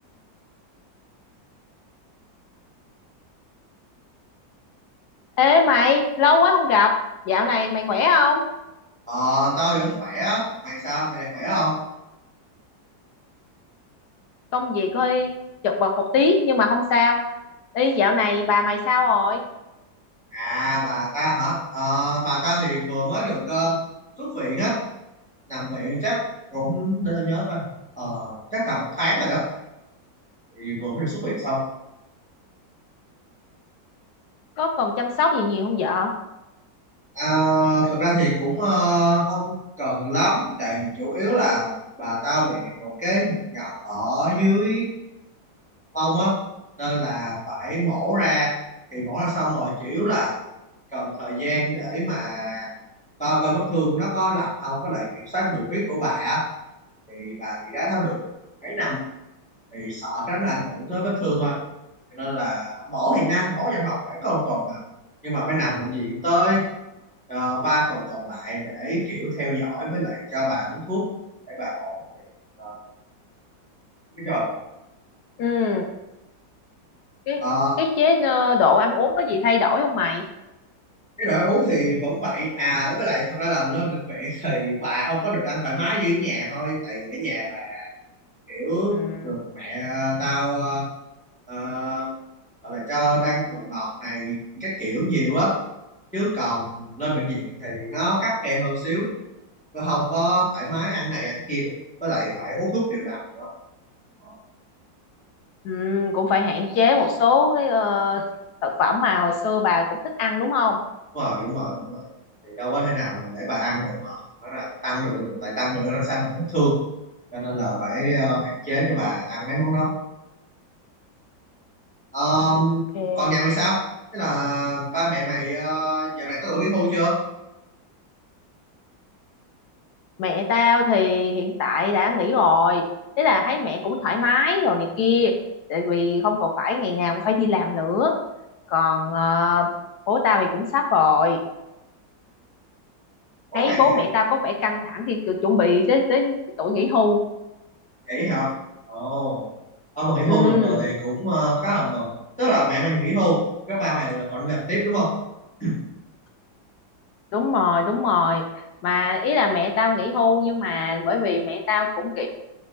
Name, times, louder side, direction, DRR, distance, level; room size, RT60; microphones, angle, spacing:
voice 1, 5.4-6.9 7.3-8.4 14.5-15.3 15.6-17.2 17.7-19.4 34.6-36.1 75.4-75.9 77.3-77.4 77.8-80.2 88.9-89.4 105.6-108.2 108.6-110.8 122.5-122.6 122.9-123.4 130.2-132.8 133.2-135.3 135.7-138.1 138.7-139.7 140.1-141.4 143.5-147.2 150.3-150.9 157.3-158.5 158.8-162.3, left 5 dB, 70° left, 4 dB, 1.0 m, -21 dB
voice 2, 9.1-11.7 20.3-23.8 24.2-24.8 25.5-26.2 26.5-27.7 28.0-29.4 30.5-31.6 37.1-44.9 45.9-46.4 46.8-48.5 48.9-50.3 50.9-52.7 53.2-56.4 57.1-58.2 58.6-59.0 59.7-61.5 62.1-64.8 65.2-66.6 67.3-71.1 71.5-72.2 72.6-72.7 74.1-74.4 77.4-77.8 81.2-87.9 88.5-90.9 91.5-92.1 92.6-95.6 96.1-99.1 99.7-103.5 104.2-104.3 111.1-112.0 112.4-116.8 117.3-119.9 122.1-122.8 123.1-123.8 124.1-127.1 143.5-144.0 148.1-148.5 148.9-149.4 149.9-152.1 152.4-153.4 153.7-155.1 155.6-155.8, right 1 dB, 5° left, -8 dB, 1.3 m, -25 dB
4.4 x 3.3 x 3.1 m, 0.94 s
omnidirectional pair, 2.0 m